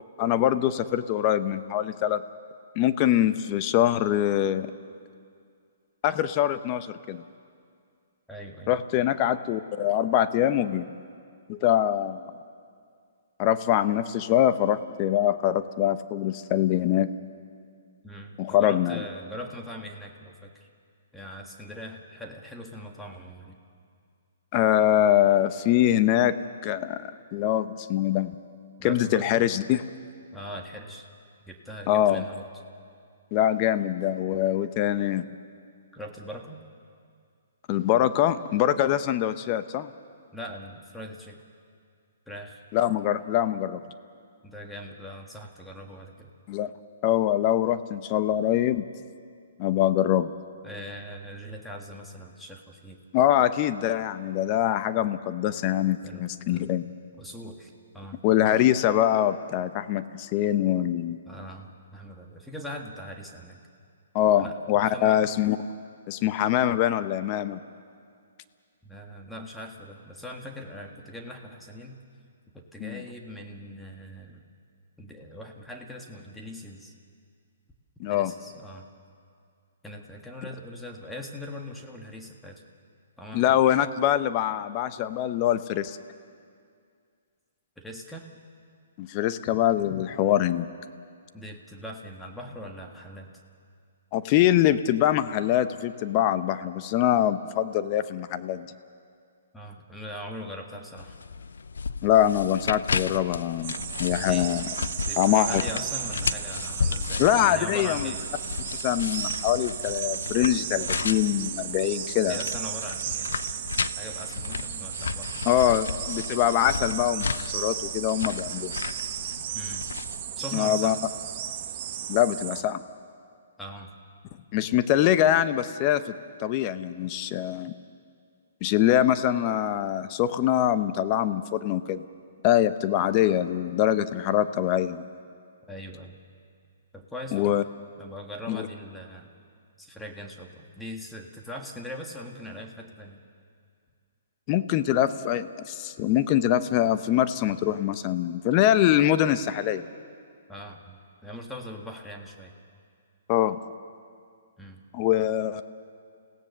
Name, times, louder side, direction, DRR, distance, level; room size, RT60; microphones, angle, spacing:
voice 1, 0.0-2.2 2.8-4.7 6.0-7.2 8.7-10.8 11.5-12.2 13.4-17.1 18.4-19.0 24.5-26.3 26.6-28.4 28.8-29.8 31.9-32.2 33.3-35.3 37.7-39.9 42.7-43.8 46.5-46.7 47.0-48.9 49.6-50.3 53.1-56.9 58.2-61.2 64.1-65.6 66.1-67.6 72.8-73.0 78.0-78.3 83.3-86.0 89.0-90.7 94.1-98.7 102.0-103.7 104.0-104.6 105.2-105.6 107.2-108.1 108.7-112.4 115.4-118.7 120.5-120.9 122.1-122.8 124.5-126.1 126.4-127.7 128.6-132.0 132.4-135.0 137.3-137.6 138.5-138.7 144.5-149.9 153.3-153.6 154.9-155.6, left 12 dB, 35° left, 12 dB, 0.9 m, -23 dB
voice 2, 8.3-8.7 18.0-20.7 21.1-23.6 28.8-29.5 30.3-31.1 31.5-32.5 35.9-36.6 40.3-41.4 42.3-42.6 44.4-46.3 50.6-53.0 56.0-56.7 57.2-58.2 61.3-63.6 64.4-65.2 68.8-72.0 72.5-74.5 75.0-76.9 78.0-78.9 79.8-82.6 83.2-83.6 87.8-88.3 91.3-93.3 99.5-101.2 104.1-104.6 105.0-108.2 112.3-113.4 113.9-115.8 119.5-119.9 120.4-121.0 123.6-123.9 135.7-136.2 136.9-137.7 138.0-139.3 139.8-143.2 150.5-152.5 154.6-154.8, equal, 5° left, 1 dB, 1.7 m, -41 dB
sound 1, 101.0-120.2, left 5 dB, 80° left, 0.6 m, -34 dB
sound 2, 103.6-122.6, right 10 dB, 45° right, 1.5 m, -35 dB
30.0 x 16.5 x 6.7 m, 2.3 s
hypercardioid pair, 140°, 0 cm